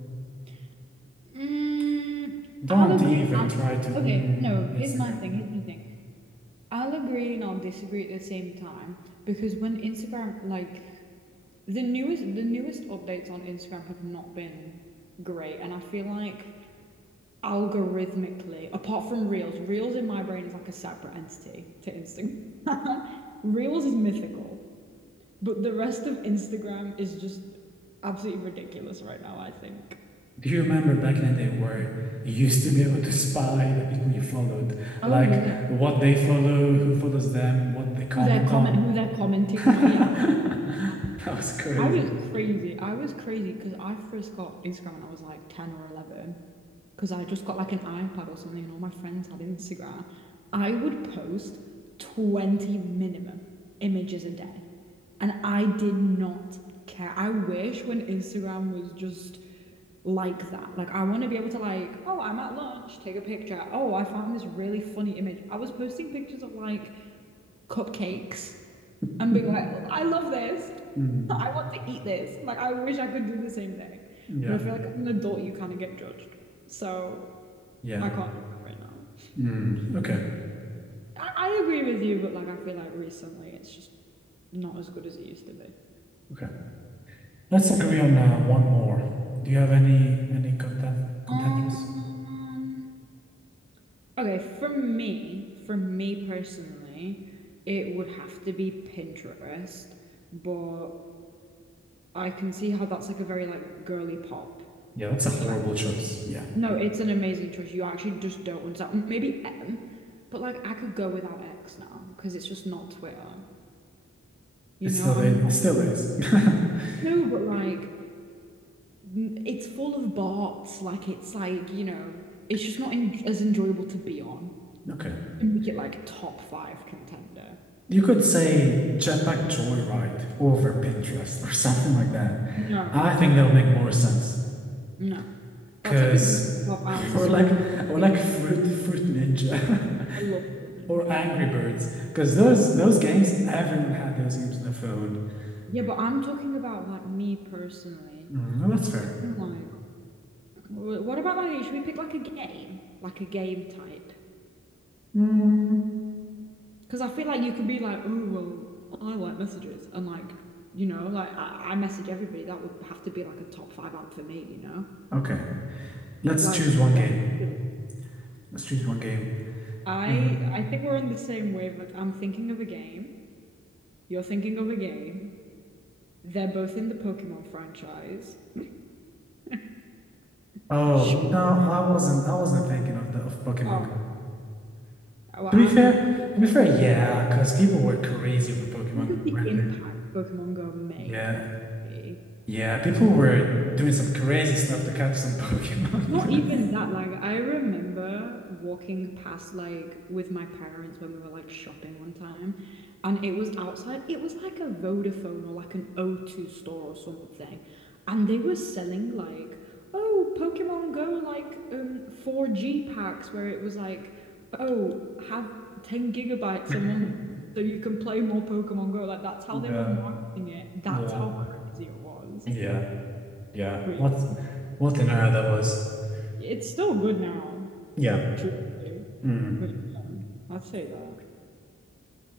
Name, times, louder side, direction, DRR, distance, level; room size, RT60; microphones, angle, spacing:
voice 1, 1.3-2.4 2.7-3.6 3.9-5.8 6.7-9.0 9.3-10.8 11.7-14.8 15.2-16.5 17.4-22.3 22.7-23.2 23.4-24.6 25.4-27.4 28.0-29.8 31.8-31.9 35.0-35.6 38.1-40.0 40.9-41.0 41.8-46.3 47.0-50.1 50.5-51.5 52.0-53.4 53.8-54.6 55.2-56.4 56.9-59.3 60.0-67.1 67.7-68.5 69.2-70.6 71.3-76.1 76.7-77.2 78.0-79.3 81.2-83.9 84.5-85.7 87.6-87.9 91.3-92.9 94.2-97.2 97.7-99.8 100.3-100.9 102.1-104.5 105.5-105.6 106.5-109.8 110.3-113.4 114.8-115.5 116.4-116.5 117.0-117.9 119.0-122.2 122.5-124.5 125.4-127.6 132.5-133.4 135.0-135.3 135.8-137.6 140.2-141.2 145.7-148.3 149.2-149.7 150.7-154.0 156.9-158.7 159.0-160.3 160.7-164.9 166.3-167.1 167.4-167.6 169.9-173.1 174.1-175.3 176.2-178.7 179.5-179.6 181.0-181.2 183.6-183.9 185.3-186.0 188.9-191.5 191.8-192.2 196.0-209.5 209.9-214.0 214.6-215.5 215.8-217.1 217.6-222.4 223.8-224.0 224.3-224.4 226.4-227.7 228.4-229.1 229.9-231.2, right 1 dB, 25° right, 8 dB, 0.7 m, -31 dB
voice 2, 2.6-5.2 30.4-31.9 32.2-35.3 35.7-38.8 39.6-40.3 40.7-40.9 41.2-41.9 71.0-71.3 74.3-74.6 77.8-78.1 79.4-80.2 86.4-86.5 87.5-89.0 89.4-91.0 91.3-91.6 105.0-106.5 114.8-117.0 124.8-125.2 127.9-132.6 132.9-134.3 135.8-136.4 136.9-140.2 140.9-145.2 148.3-149.1 155.1-155.8 165.1-165.5 165.7-166.0 166.2-167.2 168.5-169.3 170.1-170.4 180.7-184.0 185.5-186.0 186.4-189.5 191.0-191.4 192.5-196.2 216.7-216.8 219.5-219.9 220.9-221.2 222.5-222.8 223.5-224.1 224.4-224.5 224.8-225.8 228.0-228.2 229.2-229.5, equal, 5° right, 1 dB, 1.3 m, -23 dB
15.5 x 8.1 x 5.9 m, 2.3 s
head